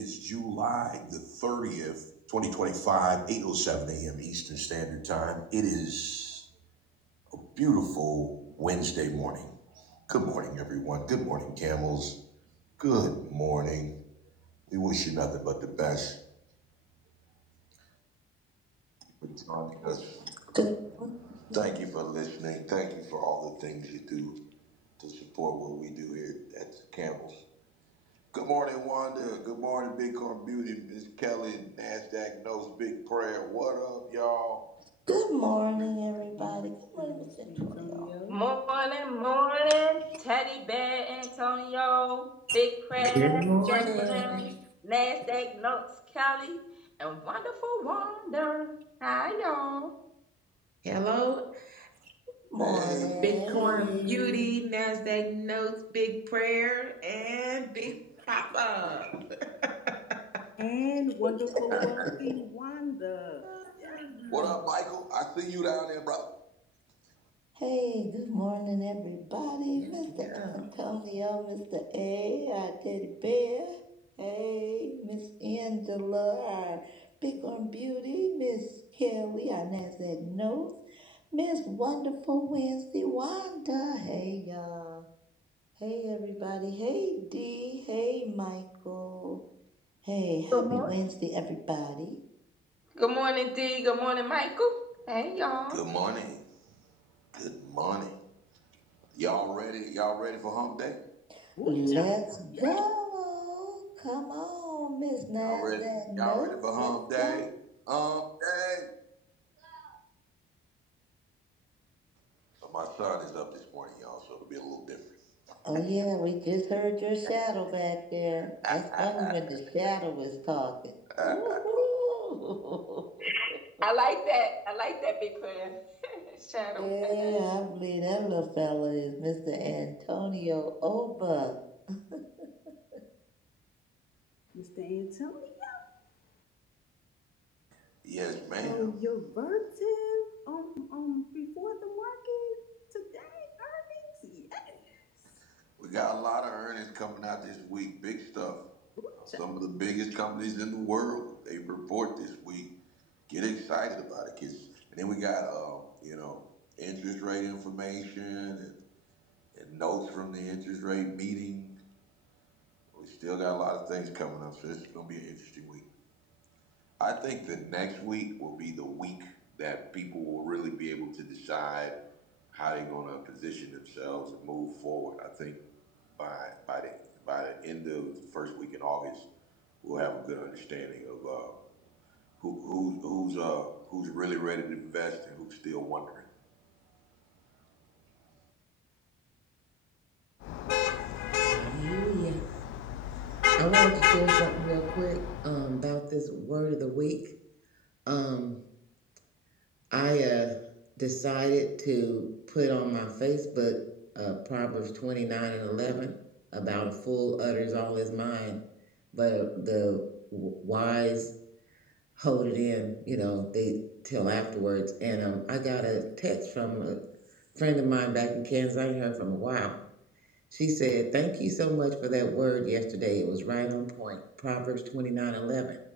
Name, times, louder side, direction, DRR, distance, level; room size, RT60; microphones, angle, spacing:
voice 1, 0.0-6.5 7.3-8.3 8.6-12.2 12.8-13.9 14.7-16.2 19.2-20.3 21.5-24.3 25.0-27.4 28.3-34.6 52.6-53.1 57.9-58.0 58.8-59.2 61.7-62.1 64.3-66.2 95.7-96.4 97.3-98.1 99.1-101.0 105.4-105.8 106.2-107.5 107.9-108.9 109.6-110.0 112.6-115.0 118.4-119.3 121.2-121.6 138.0-138.9 145.8-148.6 149.3-152.7 153.3-154.7 154.9-156.4 156.8-158.7 159.5-161.7 162.9-165.8 167.0-171.9 172.5-175.5 176.2-176.9 177.3-179.2 179.8-181.5 182.4-186.2, right 5 dB, 90° right, 8 dB, 1.0 m, -34 dB
voice 2, 20.5-21.1 21.5-21.8 35.1-37.9 52.5-54.0 61.2-61.3 61.7-61.9 62.2-62.3 64.1-64.2 67.6-73.8 74.2-85.1 85.8-89.4 90.0-92.2 101.3-106.9 107.2-107.4 115.6-123.6 126.8-131.6 131.9-133.0, right 1 dB, 25° right, 7 dB, 1.3 m, -33 dB
voice 3, 37.0-38.4 52.6-54.6 60.6-63.5 63.8-64.0 101.6-102.1 102.5-102.8 134.5-135.8 138.6-142.6 142.9-145.0 149.0-149.4, left 7 dB, 50° left, 8 dB, 0.9 m, -36 dB
voice 4, 38.3-42.2 42.5-44.5 44.8-45.8 46.1-46.6 47.0-48.7 49.0-49.9 90.5-90.9 92.9-94.8 95.1-95.8 123.2-123.5 123.8-125.8 126.0-126.9 127.2-127.3, equal, 5° right, 4 dB, 1.6 m, -29 dB
voice 5, 43.0-44.5 50.8-51.9 53.2-58.0 58.3-59.1 59.6-60.2 63.4-64.5 69.8-70.6 191.5-192.4 193.3-197.2 198.1-198.6 199.9-200.6 201.0-203.7 204.1-206.1 206.5-208.6 209.1-210.0 210.3-211.3 212.2-213.8 214.0-217.0 217.6-219.8 220.5-225.8, right 3 dB, 50° right, 7 dB, 1.3 m, -30 dB
Vehicle horn car horn honking / Traffic noise roadway noise, 190.5-195.7, left 13 dB, 80° left, 0.4 m, -28 dB
8.7 x 8.5 x 3.4 m, 0.77 s
cardioid pair, 90°, 20 cm